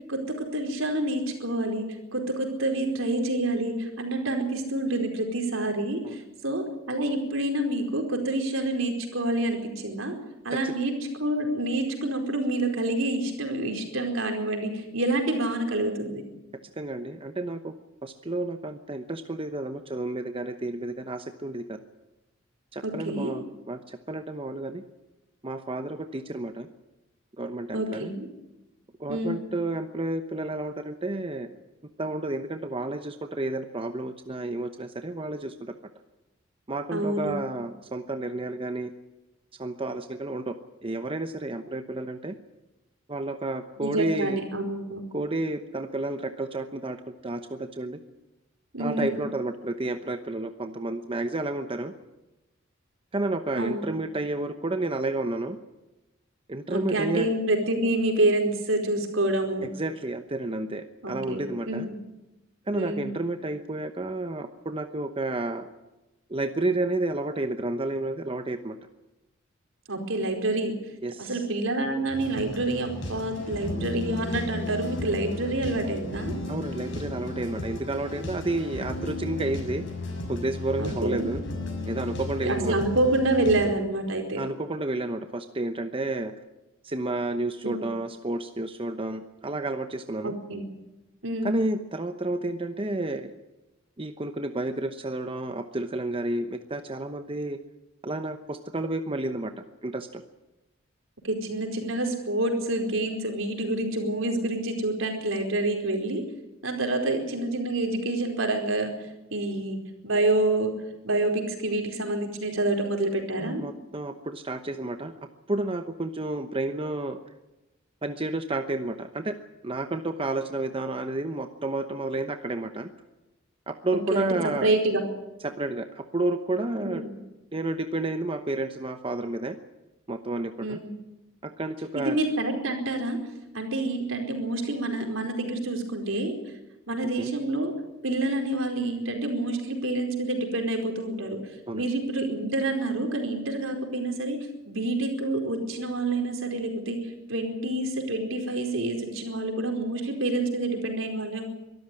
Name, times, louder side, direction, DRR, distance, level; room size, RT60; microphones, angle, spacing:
voice 1, 0.1-10.2 10.4-16.2 22.8-23.3 27.7-28.3 29.1-29.4 36.9-37.4 43.8-45.0 48.7-49.2 53.6-53.9 56.7-59.7 61.0-62.0 62.7-63.1 69.9-70.7 71.2-76.3 80.8-81.3 82.4-84.4 87.6-87.9 90.2-90.6 91.2-91.5 101.2-106.2 106.6-108.9 109.3-109.8 110.0-110.7 111.0-113.6 124.1-124.3 124.6-125.0 126.8-127.2 130.6-130.9 131.9-133.2 133.5-136.3 136.9-137.7 138.0-141.4 141.7-144.4 144.7-147.0 147.3-151.4, right 2 dB, 75° right, 3 dB, 4.6 m, -27 dB
voice 2, 16.8-17.7 18.0-21.8 22.7-24.8 25.4-26.7 27.4-28.1 29.0-31.5 32.0-35.5 36.7-38.9 39.6-40.5 40.8-42.3 43.1-44.4 45.1-47.0 47.2-48.0 48.8-51.9 53.1-55.6 56.5-57.3 59.8-61.9 62.7-65.7 66.3-68.8 71.0-71.4 76.5-79.8 80.3-81.4 81.9-82.9 84.4-86.3 86.8-90.3 91.4-93.3 94.0-97.6 98.0-99.5 99.8-100.2 113.4-115.1 115.5-117.2 118.0-119.3 119.6-122.9 123.7-124.7 125.4-127.0 127.5-129.6 130.1-130.8 131.4-132.2 137.2-137.3 141.7-141.8, right 2 dB, 25° right, 7 dB, 1.0 m, -31 dB
sound 1, 72.1-83.6, left 2 dB, 60° left, 6.4 m, -35 dB
23.5 x 13.5 x 9.8 m, 1.0 s
head